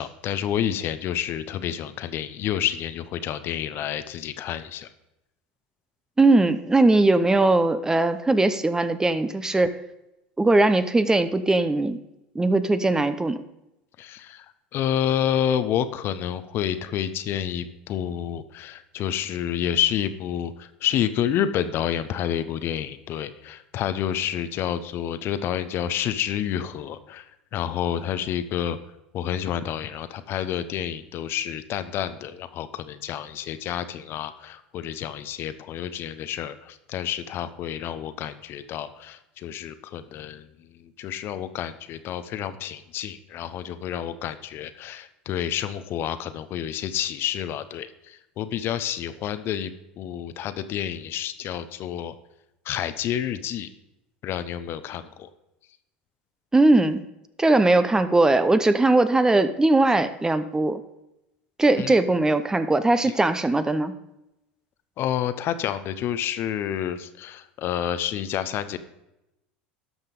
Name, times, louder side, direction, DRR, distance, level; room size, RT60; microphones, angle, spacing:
voice 1, 0.0-4.9 14.0-14.5 14.7-28.8 29.1-52.1 52.6-53.7 54.2-55.3 61.8-62.0 63.0-63.1 65.0-68.8, left 10 dB, 50° left, 12 dB, 0.8 m, -29 dB
voice 2, 6.2-9.7 10.4-12.0 12.3-13.4 56.5-57.0 57.4-60.8 61.6-63.9, right 2 dB, 10° right, 12 dB, 0.7 m, -20 dB
12.0 x 5.6 x 5.3 m, 0.91 s
hypercardioid pair, 90°, 5 cm